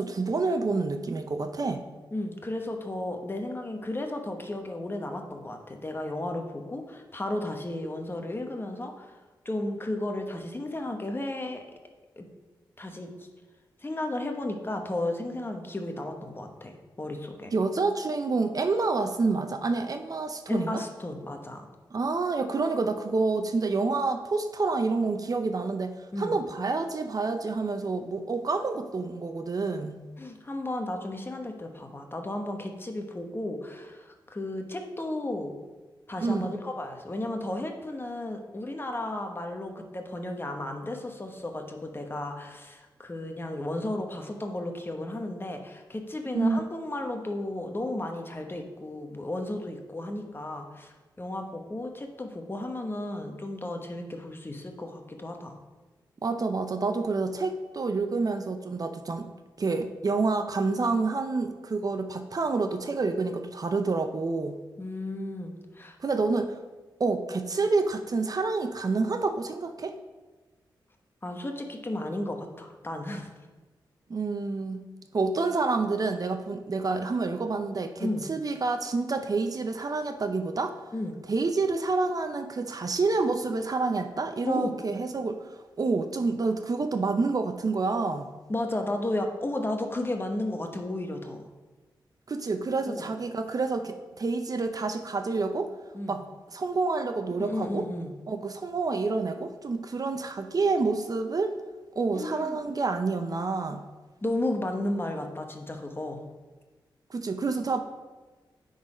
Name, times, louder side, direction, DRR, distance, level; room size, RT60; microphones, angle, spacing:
voice 1, 0.0-1.8 17.5-20.8 21.9-30.0 36.2-36.5 46.3-46.6 56.2-59.3 59.6-64.6 66.0-66.5 67.0-70.0 74.1-74.8 75.1-80.7 81.3-85.5 85.8-88.3 92.3-95.7 96.1-96.2 96.5-97.9 98.3-101.5 101.9-103.8 107.1-107.8, right 3 dB, 45° right, 7 dB, 0.6 m, -28 dB
voice 2, 2.1-9.2 9.4-11.6 12.2-12.3 12.8-13.3 13.8-17.5 20.5-21.7 26.1-26.4 30.2-35.5 36.1-55.6 64.8-66.0 71.2-73.3 78.0-78.3 80.9-81.2 84.4-84.7 88.5-91.4 92.8-93.1 95.9-96.2 97.4-98.1 102.1-102.6 104.2-106.3, left 1 dB, 25° left, 4 dB, 1.1 m, -34 dB
9.3 x 4.0 x 5.0 m, 1.2 s
cardioid pair, 65°, 8 cm